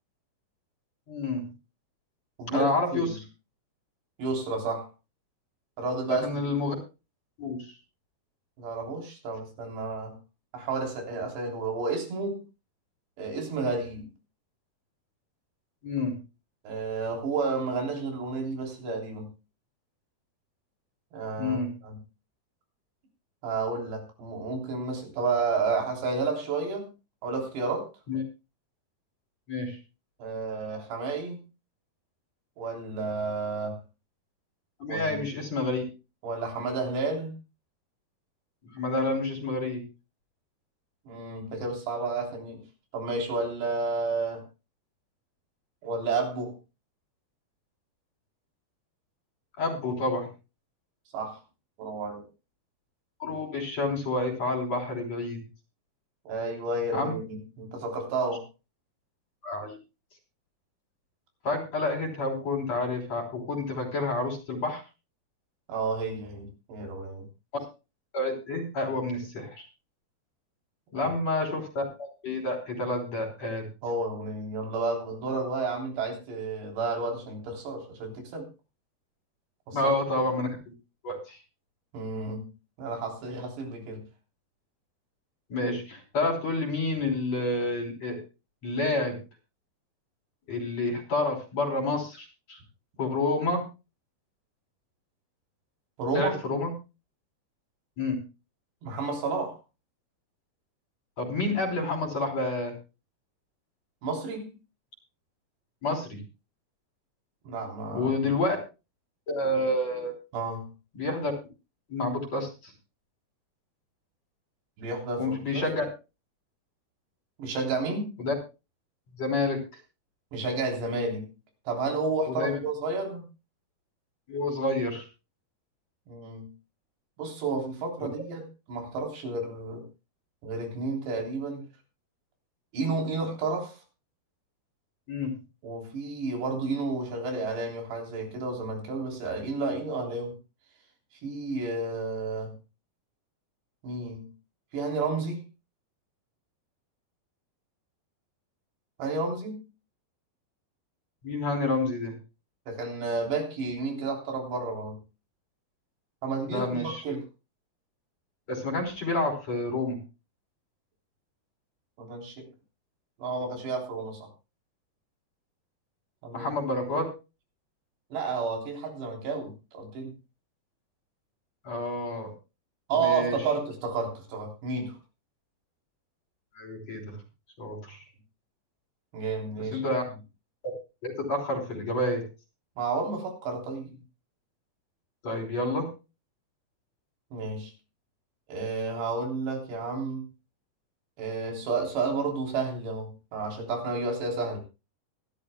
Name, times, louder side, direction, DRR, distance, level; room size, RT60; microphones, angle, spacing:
voice 1, 1.1-1.5 2.5-3.1 6.1-6.7 7.4-7.7 15.8-16.2 21.4-21.7 28.1-28.2 29.5-29.8 34.8-35.8 38.7-39.8 49.6-50.3 53.2-55.4 56.9-57.1 59.4-59.8 61.4-64.8 68.1-69.7 70.9-73.7 79.7-80.7 81.0-81.4 85.5-88.2 88.6-89.2 90.5-92.6 93.0-93.6 96.1-96.7 98.0-98.2 101.2-102.7 105.8-106.2 107.9-108.6 109.3-110.1 110.9-111.3 111.9-112.7 115.2-115.9 118.2-118.3 119.2-119.6 122.3-122.6 124.3-125.0 135.1-135.4 151.2-152.1 156.5-157.0 158.5-160.0 166.3-167.1 171.6-172.3 172.9-173.4 176.5-177.2 177.6-178.0 179.7-180.0 181.0-182.2 185.2-185.9, left 2 dB, 40° left, 2 dB, 4.3 m, -29 dB
voice 2, 2.4-3.1 4.2-4.9 5.8-6.4 8.6-10.2 10.5-12.4 13.2-14.1 16.6-19.3 21.1-22.0 23.4-26.9 27.2-27.9 30.2-31.4 32.6-33.8 34.9-35.3 36.2-37.3 41.1-42.6 42.9-44.4 45.8-46.5 51.1-51.4 51.8-52.3 56.3-58.4 65.7-67.3 71.0-71.1 73.8-78.5 79.7-79.9 81.9-82.5 82.8-84.1 96.0-96.4 98.8-99.6 104.0-104.5 107.5-108.1 110.3-110.7 114.8-115.2 115.5-115.7 117.4-118.1 120.3-121.3 121.7-123.3 126.1-126.5 127.2-129.9 130.4-131.7 132.7-133.8 135.6-140.3 141.2-142.5 143.8-144.3 144.7-145.4 149.0-149.6 152.7-155.0 156.2-157.2 162.0-162.5 163.2-164.3 166.2-166.5 168.1-170.1 172.9-175.0 179.1-179.8 182.8-184.0 187.3-187.7 188.5-190.3 191.2-194.6, right 3 dB, 85° right, 2 dB, 5.6 m, -31 dB
25.0 x 12.0 x 2.2 m, 0.29 s
omnidirectional pair, 4.8 m